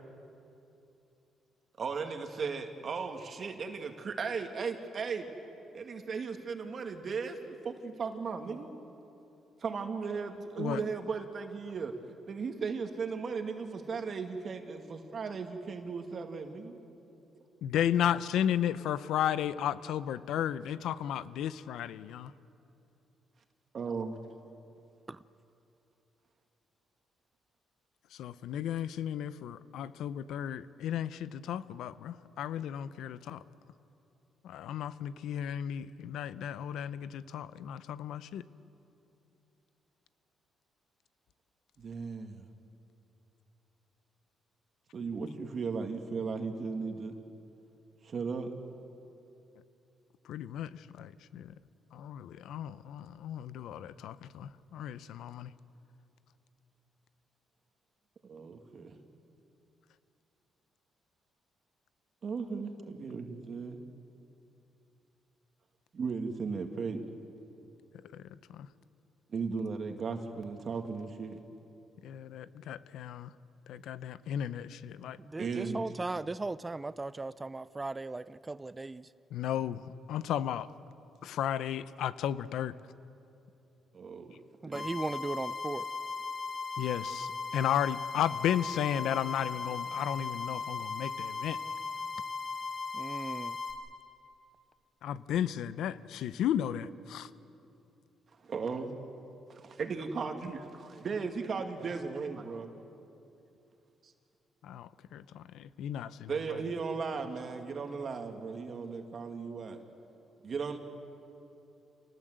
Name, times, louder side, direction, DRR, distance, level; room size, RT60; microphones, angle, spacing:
voice 1, 1.8-5.2 5.7-7.4 7.6-8.7 9.6-11.9 12.3-16.8 23.7-24.2 41.8-42.5 44.9-47.1 48.0-48.5 58.2-59.0 62.2-63.8 65.9-67.0 69.3-71.4 75.4-75.9 83.9-84.4 84.6-84.9 98.4-98.9 99.5-102.7 104.0-104.1 106.3-109.8 110.4-110.8, right 5 dB, 50° right, 5 dB, 2.2 m, -36 dB
voice 2, 17.6-22.3 28.2-33.4 34.4-38.4 50.3-51.5 51.9-55.5 68.1-68.2 68.5-68.7 72.0-73.3 73.7-75.2 79.3-79.8 80.1-80.7 81.2-82.7 86.8-91.6 95.0-97.3 104.6-106.3, left 10 dB, 80° left, 15 dB, 0.7 m, -34 dB
voice 3, 75.2-79.1 84.6-85.9 92.9-93.6, right 3 dB, 20° right, 16 dB, 0.5 m, -37 dB
sound 1, 84.7-93.7, left 4 dB, 40° left, 6.6 m, -37 dB
28.0 x 18.5 x 8.0 m, 2.8 s
cardioid pair, 90°, 0 cm